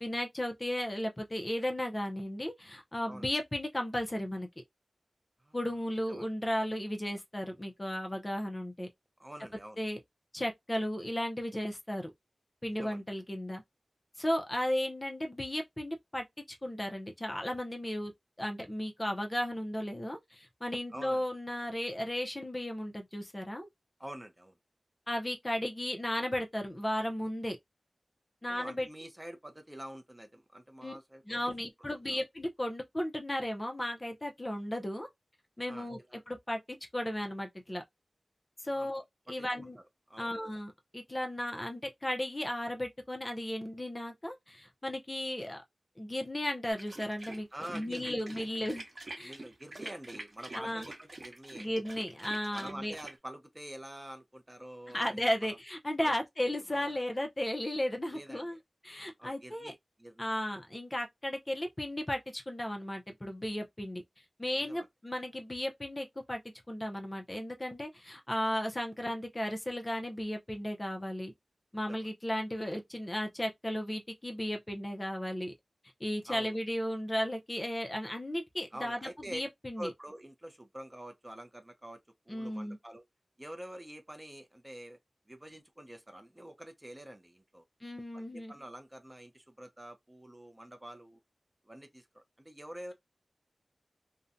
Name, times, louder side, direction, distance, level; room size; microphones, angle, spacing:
voice 1, 0.0-4.5 5.5-8.9 9.8-10.0 10.3-12.1 12.6-13.6 14.2-16.2 16.6-18.1 18.4-23.7 25.1-27.6 28.4-28.9 30.8-31.0 31.3-35.1 35.6-36.0 36.3-37.8 38.6-39.0 39.3-39.8 40.2-45.6 46.0-47.5 47.7-48.8 49.2-49.3 50.5-50.9 51.6-52.9 54.9-58.6 58.8-59.7 60.2-64.0 64.4-66.4 66.7-71.3 71.7-75.5 76.0-79.9 82.3-82.8 87.8-88.5, left 1 dB, 30° left, 0.6 m, -35 dB
voice 2, 9.2-9.8 12.8-13.0 20.9-21.2 24.0-24.6 28.4-31.4 32.1-32.2 35.7-36.2 38.7-38.9 39.4-39.5 40.1-40.3 47.5-48.5 49.2-51.7 52.5-55.6 56.0-56.2 56.5-56.9 58.1-58.6 59.2-60.3 64.5-64.9 71.9-72.1 76.3-76.6 78.7-79.4 79.8-82.0 82.3-83.0 83.4-85.0 85.3-87.7 88.1-91.2 91.7-92.9, right 1 dB, 20° right, 0.5 m, -47 dB
sound 1, 46.7-53.2, right 2 dB, 60° right, 0.9 m, -46 dB
2.6 x 2.1 x 2.5 m
wide cardioid pair, 60°, 0 cm